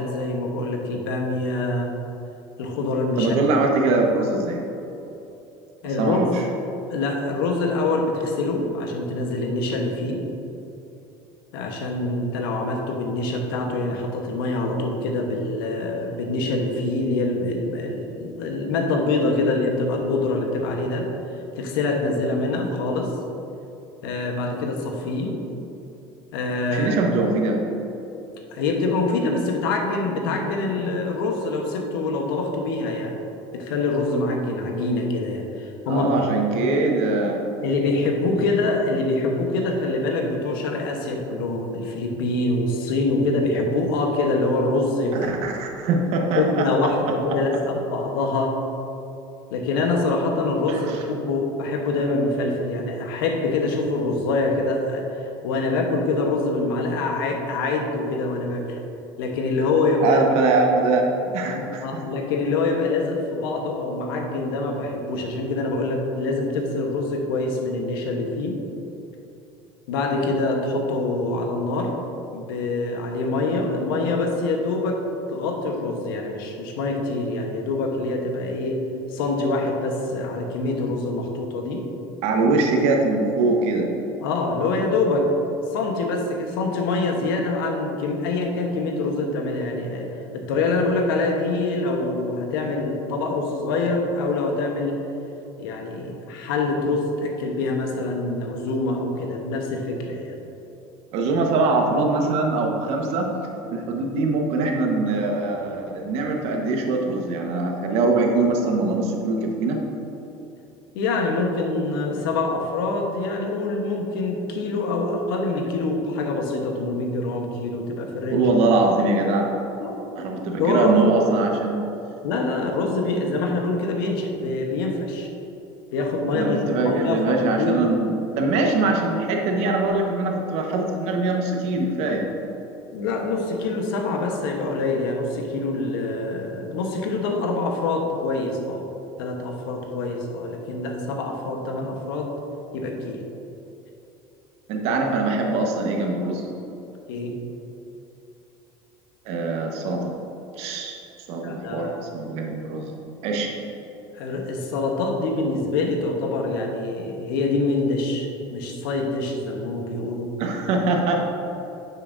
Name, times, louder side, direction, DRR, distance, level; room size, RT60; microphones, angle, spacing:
voice 1, 0.0-1.9 2.6-3.4 5.8-6.4 6.9-10.2 11.5-21.1 21.6-23.1 24.0-25.4 26.3-27.0 28.5-33.2 33.5-36.3 37.6-45.3 46.3-48.6 49.5-58.8 59.2-60.2 61.8-68.6 69.9-72.0 72.3-75.0 75.3-78.8 79.1-81.9 84.2-85.3 85.7-95.0 95.6-100.3 110.9-118.5 119.8-120.1 120.6-120.9 122.2-125.3 125.9-127.9 132.9-138.8 139.2-142.3 142.7-143.2 147.1-147.4 151.4-151.9 154.1-160.3 160.7-160.8, left 2 dB, 85° left, 2 dB, 1.1 m, -25 dB
voice 2, 3.2-4.6 6.0-6.3 26.7-27.6 35.9-37.4 45.1-46.9 50.7-51.0 60.0-62.0 82.2-83.9 101.1-103.3 103.7-109.8 118.3-119.5 120.2-121.9 126.3-132.3 144.7-146.4 149.2-150.1 150.6-151.0 151.3-152.9 153.2-153.5 160.4-161.3, right 3 dB, 65° right, 2 dB, 1.3 m, -22 dB
9.9 x 7.1 x 2.6 m, 2.9 s
supercardioid pair, 90°, 12 cm